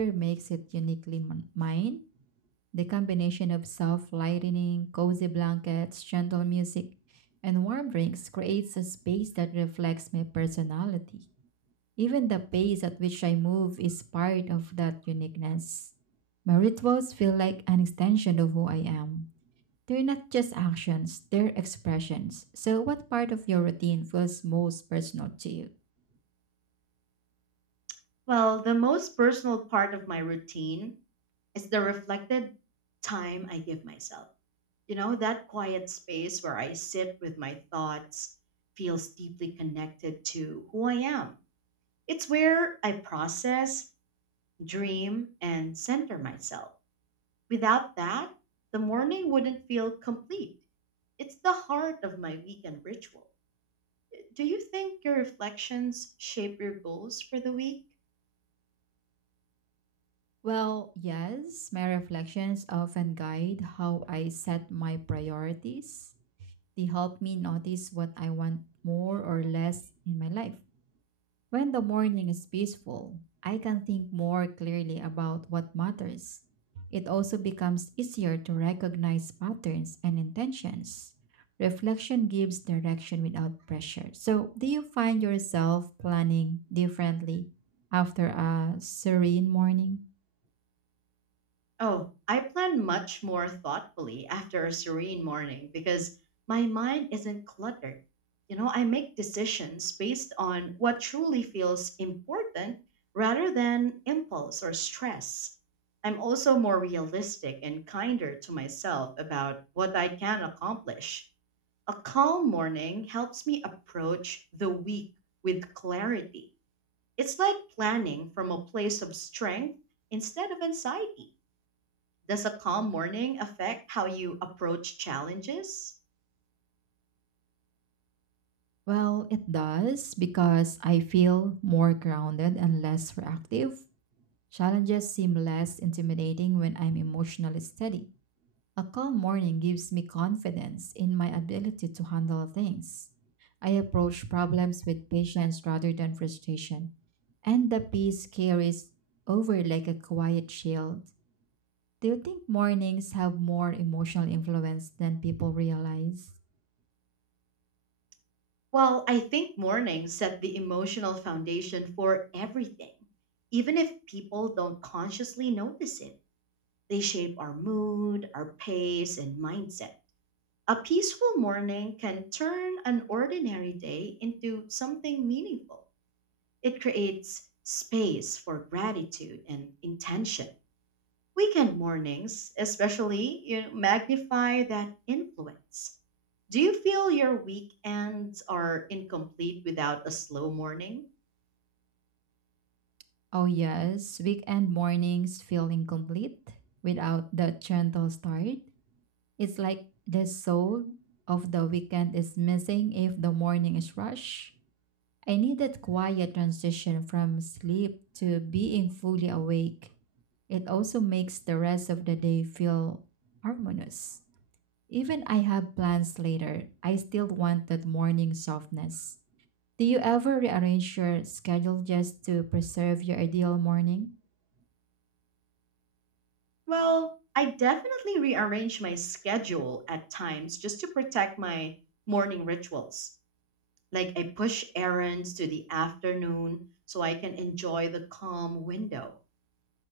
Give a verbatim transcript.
makes it uniquely m- mine. The combination of soft lighting, cozy blankets, gentle music, and warm drinks creates a space that reflects my personality. Even the pace at which I move is part of that uniqueness. My rituals feel like an extension of who I am. They're not just actions, they're expressions. So, what part of your routine feels most personal to you? Well, the most personal part of my routine is the reflected time I give myself. You know, that quiet space where I sit with my thoughts feels deeply connected to who I am. It's where I process, dream, and center myself. Without that, the morning wouldn't feel complete. It's the heart of my weekend ritual. Do you think your reflections shape your goals for the week? Well, yes, my reflections often guide how I set my priorities. They help me notice what I want more or less in my life. When the morning is peaceful, I can think more clearly about what matters. It also becomes easier to recognize patterns and intentions. Reflection gives direction without pressure. So, do you find yourself planning differently after a serene morning? Oh, I plan much more thoughtfully after a serene morning because my mind isn't cluttered. You know, I make decisions based on what truly feels important rather than impulse or stress. I'm also more realistic and kinder to myself about what I can accomplish. A calm morning helps me approach the week with clarity. It's like planning from a place of strength instead of anxiety. Does a calm morning affect how you approach challenges? Well, it does because I feel more grounded and less reactive. Challenges seem less intimidating when I'm emotionally steady. A calm morning gives me confidence in my ability to handle things. I approach problems with patience rather than frustration, and the peace carries over like a quiet shield. Do you think mornings have more emotional influence than people realize? Well, I think mornings set the emotional foundation for everything, even if people don't consciously notice it. They shape our mood, our pace, and mindset. A peaceful morning can turn an ordinary day into something meaningful. It creates space for gratitude and intention. Weekend mornings, especially, you know, magnify that influence. Do you feel your weekends are incomplete without a slow morning? Oh, yes, weekend mornings feel incomplete without the gentle start. It's like the soul of the weekend is missing if the morning is rushed. I need that quiet transition from sleep to being fully awake. It also makes the rest of the day feel harmonious. Even I have plans later, I still want that morning softness. Do you ever rearrange your schedule just to preserve your ideal morning? Well, I definitely rearrange my schedule at times just to protect my morning rituals. Like I push errands to the afternoon so I can enjoy the calm window.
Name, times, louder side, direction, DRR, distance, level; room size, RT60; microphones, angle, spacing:
voice 1, 0.0-2.0 2.7-6.8 7.4-11.2 12.0-15.8 16.5-19.3 19.9-25.7 60.4-65.8 66.8-68.6 68.8-69.8 70.1-70.5 71.5-76.2 76.9-81.0 81.6-87.4 87.9-90.0 128.9-133.7 134.5-138.1 138.9-142.8 143.6-146.9 147.4-148.8 149.3-151.0 152.0-156.2 193.3-196.3 196.8-198.6 199.4-199.8 200.1-200.9 201.3-204.5 205.3-207.9 208.2-209.7 210.5-213.0 213.4-214.1 214.9-219.1 219.8-224.1, right 9 dB, 60° right, 12 dB, 1.2 m, -29 dB
voice 2, 28.3-30.9 31.5-32.5 33.0-34.2 34.9-38.3 38.8-39.3 39.6-41.3 42.1-43.8 44.7-46.7 47.5-48.3 48.7-50.5 51.4-53.0 54.1-57.7 91.8-96.1 96.5-97.9 98.5-102.7 103.1-105.5 106.0-111.2 111.9-113.6 113.9-115.0 115.4-115.6 115.8-116.4 117.2-119.7 120.1-121.2 122.3-125.9 158.7-162.9 163.5-166.1 166.9-169.9 170.7-175.8 176.6-177.4 177.7-180.5 181.4-185.9 186.5-191.0 226.7-227.1 227.3-231.7 232.1-233.1 233.9-236.6 236.9-239.1, right 5 dB, 40° right, 9 dB, 1.1 m, -30 dB
13.5 x 6.4 x 3.1 m, 0.27 s
omnidirectional pair, 1.8 m